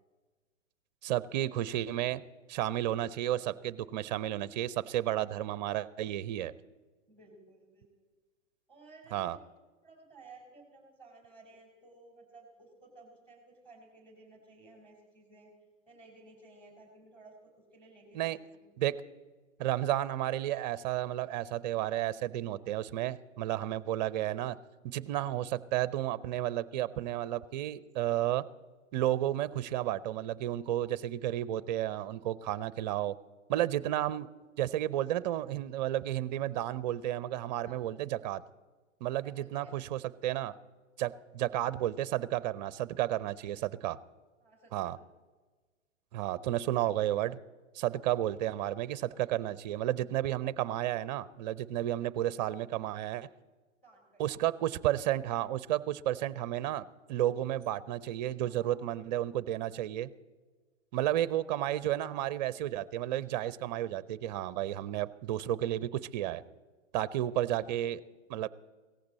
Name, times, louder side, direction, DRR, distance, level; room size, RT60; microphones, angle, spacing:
voice 1, 1.0-2.2 2.5-6.5 9.1-9.4 18.1-18.4 18.8-19.0 19.6-24.6 24.8-28.4 28.9-33.1 33.5-34.3 34.6-38.4 39.0-40.5 41.0-44.0 44.7-45.0 46.1-47.4 47.7-53.3 54.2-60.1 60.9-66.4 66.9-68.0 68.3-68.5, right 13 dB, 35° right, 19 dB, 0.6 m, -32 dB
voice 2, 7.1-7.9 8.7-9.4 9.8-15.5 15.9-18.3 18.6-18.7 37.6-37.9 39.2-39.8 44.4-45.0 53.8-54.2 58.5-58.8, right 3 dB, 5° left, 1 dB, 4.6 m, -56 dB
17.5 x 14.5 x 4.2 m, 1.3 s
hypercardioid pair, 120°, 37 cm